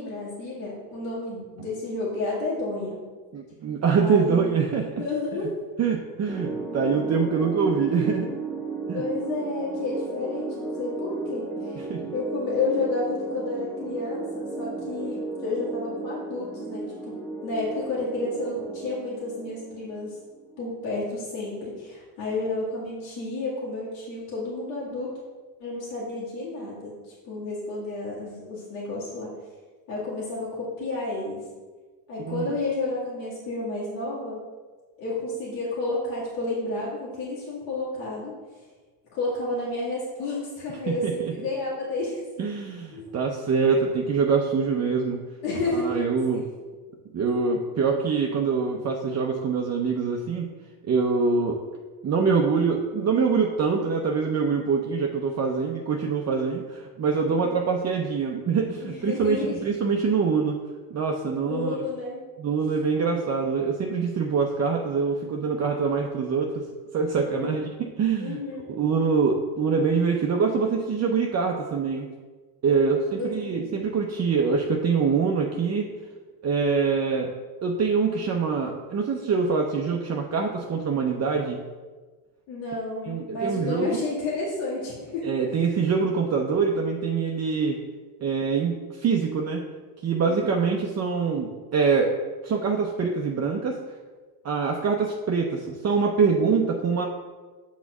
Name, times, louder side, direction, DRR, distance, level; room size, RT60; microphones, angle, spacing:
voice 1, 0.0-3.0 4.0-4.5 5.0-5.5 8.7-11.8 12.1-20.2 20.6-25.1 25.6-29.3 29.9-31.4 32.1-34.4 35.0-38.3 39.1-42.3 42.9-43.1 45.4-46.1 46.3-46.5 57.3-57.6 58.8-59.6 61.5-62.2 67.3-67.6 68.2-68.7 72.6-73.7 82.5-85.3 90.2-90.5, left 2 dB, 90° left, -8 dB, 2.2 m, -31 dB
voice 2, 3.3-5.0 5.8-8.3 8.9-9.0 11.9-12.1 32.2-32.5 40.9-41.1 42.4-45.2 45.7-46.4 47.1-50.5 50.9-51.6 52.0-60.6 60.9-61.8 62.4-66.6 66.9-68.4 68.7-72.1 72.6-75.9 76.4-77.3 77.6-81.6 83.1-84.0 85.2-87.8 88.2-89.6 90.0-92.1 92.4-93.8 94.4-97.1, right 5 dB, 35° right, 1 dB, 0.8 m, -24 dB
sound 1, 6.3-20.6, right 3 dB, ahead, 1.4 m, -34 dB
6.2 x 4.1 x 6.1 m, 1.4 s
supercardioid pair, 90°, 43 cm